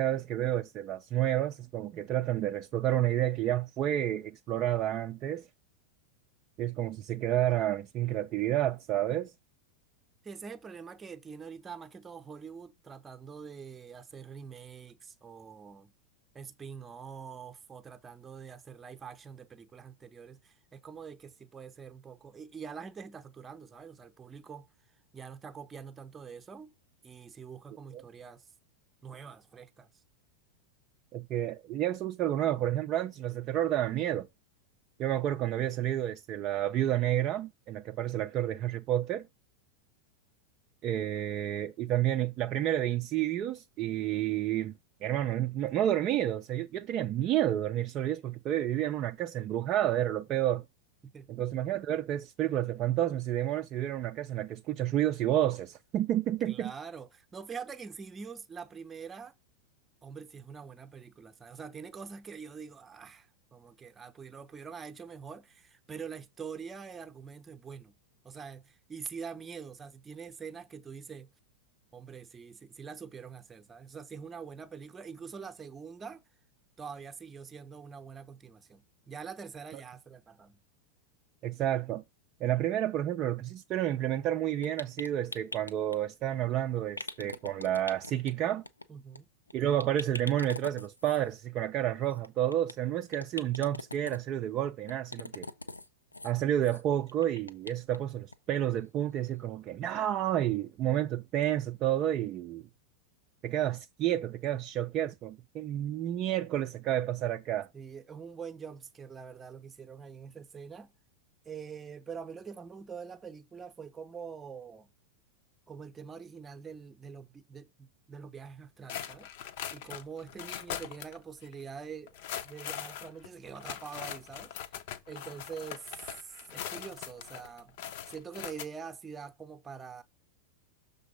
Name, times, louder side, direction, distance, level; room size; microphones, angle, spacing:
voice 1, 0.0-5.5 6.6-9.3 27.9-28.0 31.1-34.3 35.0-39.3 40.8-50.6 51.3-56.7 79.7-79.8 81.4-82.0 82.4-88.6 89.5-95.5 96.2-102.6 103.4-107.7, right 12 dB, 35° right, 0.4 m, -30 dB
voice 2, 10.2-15.9 16.3-24.7 25.1-26.7 27.0-28.5 29.0-29.9 51.0-51.3 56.5-59.3 60.0-68.0 68.2-71.3 71.9-76.2 76.8-80.6 88.9-89.3 107.7-110.9 111.4-114.9 115.7-119.3 119.7-122.1 122.4-124.5 125.1-127.8 128.1-130.0, right 6 dB, 15° right, 0.8 m, -45 dB
sound 1, 84.6-86.0 86.9-88.3 88.6-88.9 89.1-89.2 89.5-89.6 89.8-91.2 92.1-92.7 93.1-94.2 94.9-95.9 96.1-96.3 96.6-96.8 97.1-98.0 98.3-98.4 98.8-98.9, left 2 dB, 85° left, 0.6 m, -41 dB
sound 2, 118.9-121.2 121.4-121.5 122.1-128.6, left 9 dB, 50° left, 0.7 m, -41 dB
6.7 x 4.0 x 5.2 m
figure-of-eight pair, 90°, 0 cm